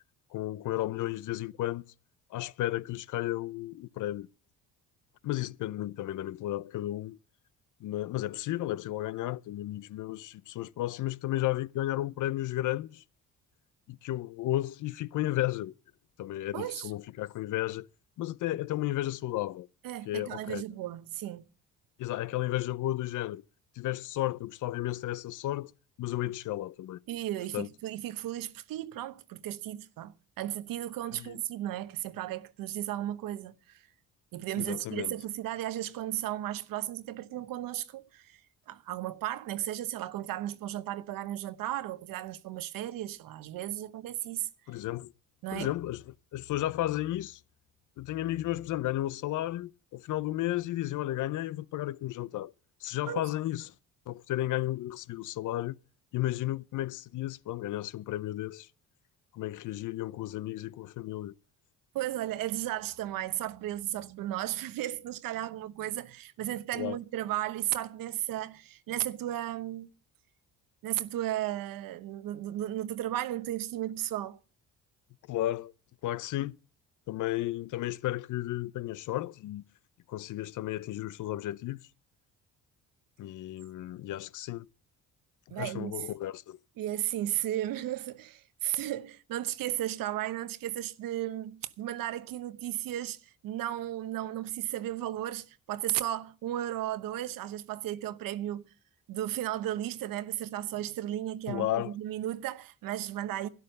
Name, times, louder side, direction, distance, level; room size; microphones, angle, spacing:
voice 1, 0.3-1.8 2.3-4.3 5.2-7.2 7.8-13.0 13.9-15.7 16.2-17.9 18.2-19.7 20.1-20.6 22.0-23.4 23.8-25.7 26.0-27.0 27.5-27.7 31.1-31.4 34.6-35.1 44.7-45.1 45.5-46.0 46.3-47.4 48.0-52.5 52.8-53.7 54.1-55.8 56.1-58.7 59.3-61.3 66.7-67.0 75.3-75.7 76.0-76.6 77.1-79.6 80.1-81.9 83.2-84.7 85.5-86.6 101.5-101.9, left 15 dB, 65° left, 0.6 m, -33 dB
voice 2, 16.5-16.9 19.8-21.5 27.1-33.8 34.3-38.4 38.7-44.5 45.4-45.7 53.1-53.3 61.9-69.9 70.8-74.4 85.5-86.1 86.8-98.7 99.1-103.5, right 13 dB, 80° right, 1.1 m, -35 dB
12.5 x 11.0 x 6.6 m
cardioid pair, 90°, 34 cm